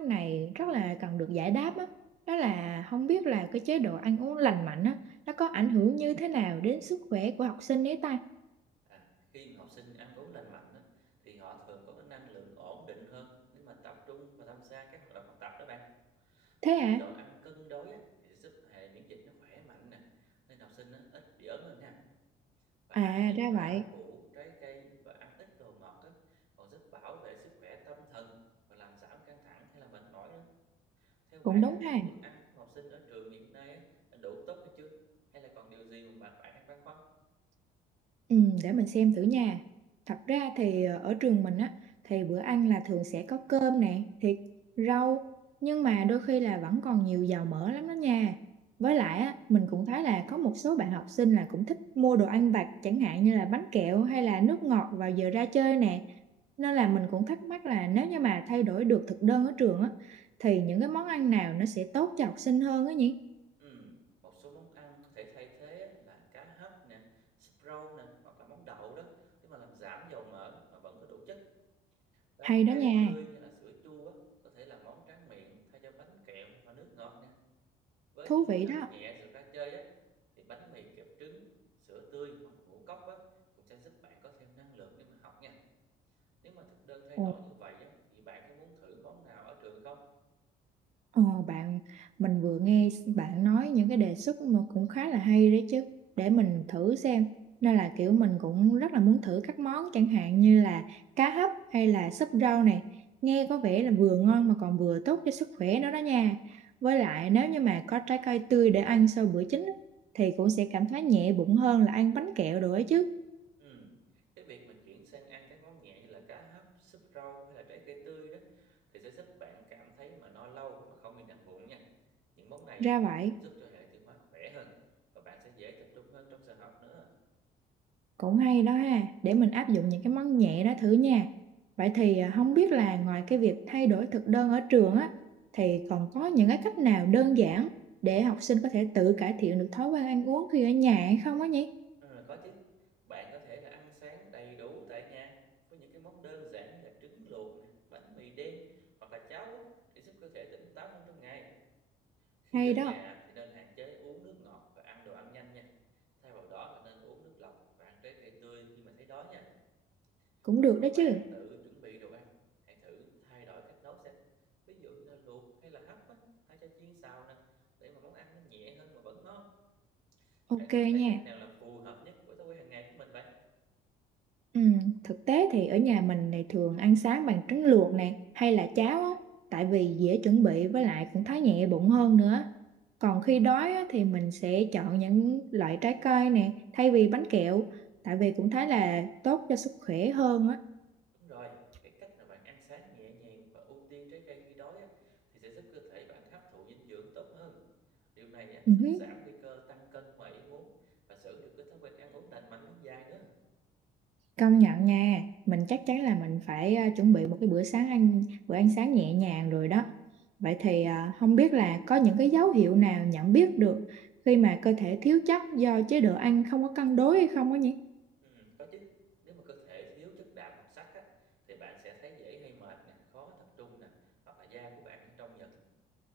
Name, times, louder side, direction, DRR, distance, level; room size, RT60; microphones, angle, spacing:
voice 1, 0.0-1.9 2.3-5.0 5.3-8.2 16.6-17.0 22.9-23.8 31.4-32.1 38.3-39.6 40.1-41.7 42.0-44.4 44.8-45.2 45.6-48.4 48.8-56.0 56.6-63.2 72.4-73.1 78.3-78.9 87.2-87.3 91.1-95.9 96.2-97.3 97.6-102.8 103.2-109.7 110.1-113.1 122.8-123.3 128.2-131.3 131.8-135.1 135.5-137.7 138.0-141.7 152.5-152.9 160.4-161.2 170.5-171.2 174.5-179.2 179.5-182.5 183.0-187.8 188.0-190.6 198.7-199.0 204.4-209.9 210.4-217.8, right 9 dB, 45° right, 11 dB, 0.4 m, -27 dB
voice 2, 8.9-15.9 16.2-22.0 22.9-28.3 28.7-30.5 31.0-34.9 35.3-37.0 63.6-71.5 72.1-74.2 74.4-77.4 78.1-79.9 80.4-81.5 81.8-83.2 83.6-85.6 86.4-90.0 113.6-113.9 114.4-121.8 122.4-122.9 123.3-124.7 125.1-127.1 142.0-142.6 143.0-145.4 145.7-149.7 149.9-151.5 152.4-155.7 156.2-159.5 160.7-162.3 162.7-164.2 164.7-166.2 166.5-167.4 167.8-169.5 170.2-173.3 191.1-197.6 198.2-198.6 199.0-203.3 218.2-218.9 219.2-225.6, right 6 dB, 90° right, 0 dB, 2.7 m, -51 dB
18.0 x 8.5 x 2.4 m, 1.0 s
cardioid pair, 110°, 17 cm